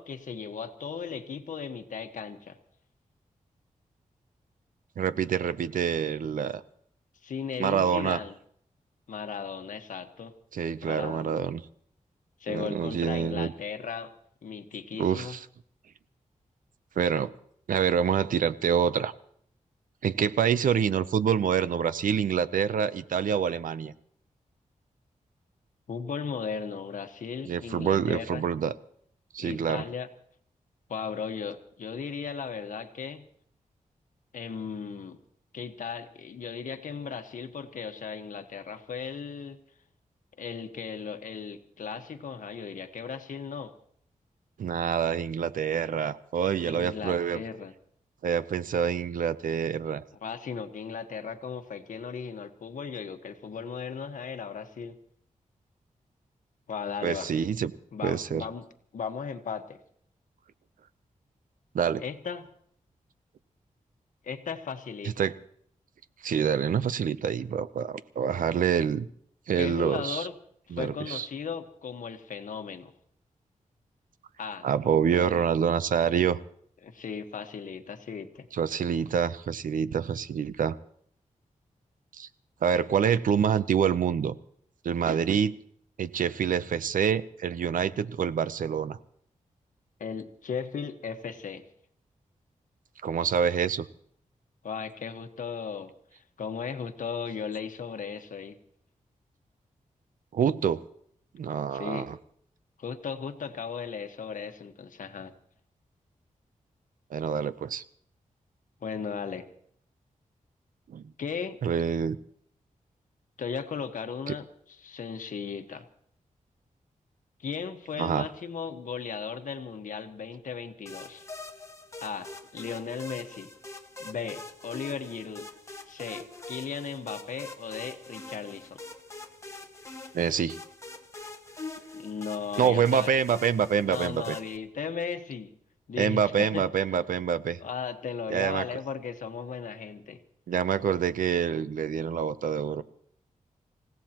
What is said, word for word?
que se llevó a todo el equipo de mitad de cancha. Repite, repite la Zinedine Maradona. Zidane. Maradona, exacto. Sí, claro, Maradona. Ese gol No contra tiene. Inglaterra, mitiquísimo. Uf, pero, a ver, vamos a tirarte otra. ¿En qué país se originó el fútbol moderno? ¿Brasil, Inglaterra, Italia o Alemania? Fútbol moderno, Brasil, El fútbol, el Inglaterra, fútbol da. Sí, claro. Italia. Wow, bro, yo, yo diría la verdad que en que Italia, yo diría que en Brasil porque, o sea, Inglaterra fue el el que lo- el clásico, ajá, yo diría que Brasil no. Nada, Inglaterra. Oye, ya lo había, lo había- Inglaterra. había pensado en Inglaterra. Ah, sino que Inglaterra como fue quien originó el fútbol, yo digo que el fútbol moderno ajá, era Brasil. Wow, dale, Pues va. sí, se puede Va, ser. vamos, vamos empate. Dale. Esta, esta es facilita. Esta, sí, dale, una facilita ahí para bajarle el, ¿Qué el- los jugador fue nervios. conocido como el fenómeno? A. Obvio, Ronaldo Nazario. Sí, facilita, sí, viste. Facilita, facilita, facilita. A ver, ¿cuál es el club más antiguo del mundo? ¿El Madrid, el Sheffield F C, el United o el Barcelona? El Sheffield F C. ¿Cómo sabes eso? Wow, es que justo, ¿cómo es? Justo yo leí sobre eso ahí. ¿Justo? Sí, No, justo, justo acabo de leer sobre eso, entonces, ajá. bueno, dale pues. Bueno, dale. ¿Qué? Eh, Te voy a colocar ¿qué? una sencillita. ¿Quién fue el Ajá. máximo goleador del Mundial veinte veintidós? A. Lionel Messi. B. Oliver Giroud. C. Kylian Mbappé o D. Richarlison. Messi. No, No, fue yo Mbappé, Mbappé, Mbappé, Mbappé, No, no, Mbappé. dijiste Messi. Mbappé, Dijiste. Mbappé, Mbappé, Mbappé. Ah, te lo voy Ya a me, valer aco- porque somos buena gente. ya me acordé que le dieron la bota de oro.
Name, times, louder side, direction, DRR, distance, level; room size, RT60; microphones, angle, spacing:
voice 1, 0.0-2.6 7.2-8.3 9.1-10.4 10.8-11.4 12.4-14.1 14.4-15.4 25.9-28.4 29.4-30.1 30.9-33.3 34.3-35.2 35.5-39.6 40.4-43.7 46.6-47.7 50.2-55.0 56.7-57.3 57.9-58.7 58.9-59.8 62.0-62.5 64.2-65.3 69.6-70.3 70.7-72.9 74.4-74.7 75.1-75.5 76.8-78.5 90.0-91.6 94.6-98.6 101.7-102.1 102.8-105.3 108.8-109.5 111.2-111.6 113.4-115.9 117.4-121.3 122.0-123.5 124.0-125.5 125.9-128.8 131.9-133.1 133.8-135.5 135.9-136.6 137.6-140.2, left 6 dB, 75° left, 7 dB, 1.3 m, -36 dB
voice 2, 5.0-6.6 7.6-8.2 10.5-11.6 12.5-13.5 15.0-15.4 17.0-17.3 17.7-19.1 20.0-23.9 27.5-28.7 29.3-29.8 44.6-47.4 48.2-50.0 57.0-57.7 58.0-58.4 61.7-62.0 65.2-65.3 66.2-69.1 69.5-70.3 70.7-71.3 74.6-76.4 78.5-80.8 82.1-82.3 82.6-84.3 84.8-85.5 86.0-89.0 93.0-93.8 100.3-100.8 101.3-102.2 107.1-107.8 110.9-111.0 111.6-112.2 114.3-114.4 118.0-118.3 130.1-130.6 132.6-134.4 136.0-137.6 138.3-138.6 140.5-142.8, right 7 dB, 85° right, 15 dB, 0.6 m, -26 dB
sound 1, 120.9-134.6, left 3 dB, 20° left, 1.5 m, -44 dB
28.0 x 16.5 x 2.9 m, 0.63 s
wide cardioid pair, 110°, 14 cm